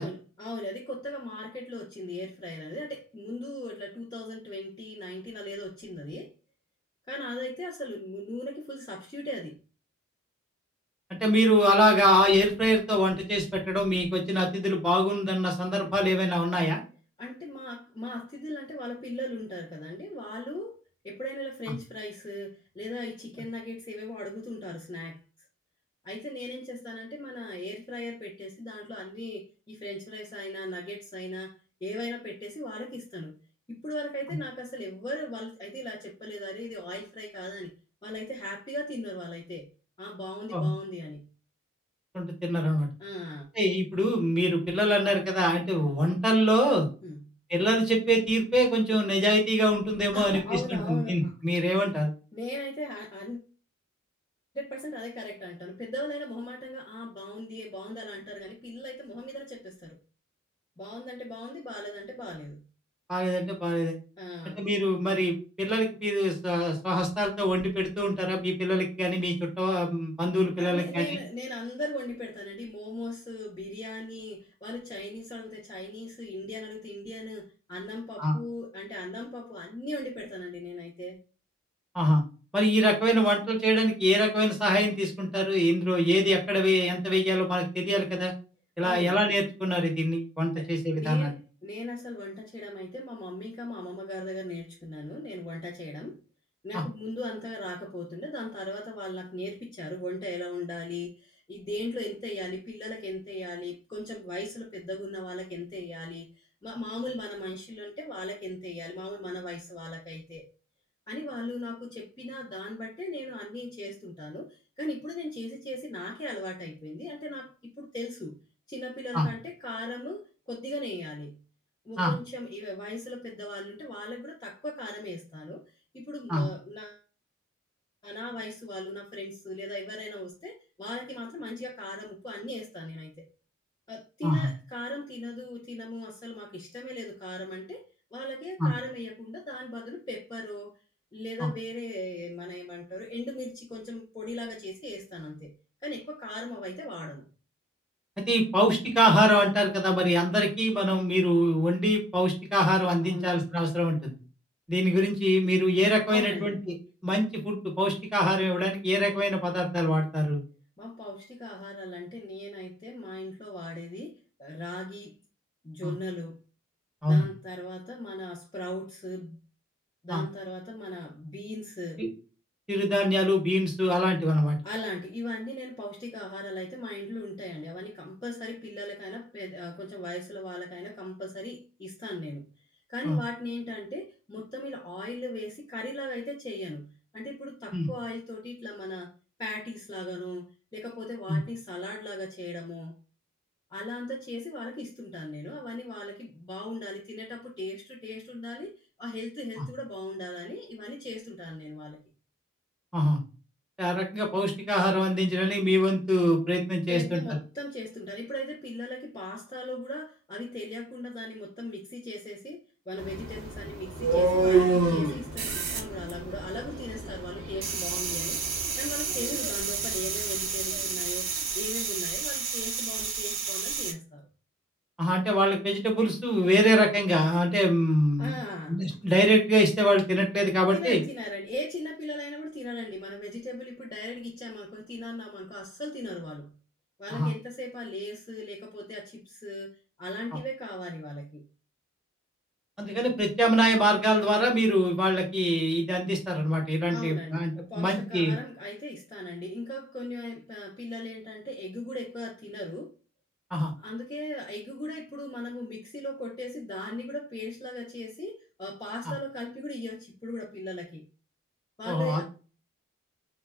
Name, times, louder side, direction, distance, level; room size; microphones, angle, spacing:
voice 1, 0.0-6.3 7.1-9.6 17.2-20.7 21.0-25.2 26.0-33.4 33.7-37.8 38.0-39.7 40.0-41.3 43.0-43.5 47.0-47.2 50.1-51.3 52.3-53.4 54.5-60.0 60.8-62.6 64.2-64.6 70.6-81.2 88.8-89.2 90.5-90.7 90.9-96.2 96.6-110.5 111.1-118.4 118.7-121.4 121.9-125.6 125.9-127.0 128.0-133.3 133.9-137.8 138.1-140.7 141.1-145.5 145.8-147.3 153.0-153.3 156.1-156.6 160.8-165.2 165.6-166.4 167.0-169.4 170.0-172.0 174.6-182.5 182.9-189.1 189.4-193.0 193.7-198.7 199.0-202.0 206.9-218.4 218.7-224.3 228.2-228.9 230.7-236.5 237.0-241.4 246.9-252.9 253.8-261.1 261.8-262.2, left 1 dB, 20° left, 0.3 m, -38 dB
voice 2, 11.2-16.8 40.5-40.7 42.1-42.9 43.6-46.9 47.5-52.1 63.1-64.0 64.6-71.2 78.2-78.3 81.9-82.2 82.5-88.3 88.8-91.3 96.7-96.8 119.1-119.3 122.0-122.1 126.3-126.5 134.2-134.5 138.6-138.7 148.3-154.1 154.7-156.6 157.0-160.4 165.8-165.9 167.0-167.2 170.1-170.2 172.0-172.1 172.7-174.6 183.0-183.2 187.7-187.9 191.3-191.4 202.9-203.2 203.8-207.2 225.0-228.3 228.7-231.0 237.1-237.3 242.8-248.3 253.5-253.7 261.9-262.2, equal, 5° right, 0.7 m, -25 dB
sound 1, 213.0-220.9, right 3 dB, 90° right, 0.8 m, -29 dB
sound 2, 215.3-216.6 216.9-223.9, right 6 dB, 60° right, 0.5 m, -32 dB
3.4 x 2.0 x 2.2 m
head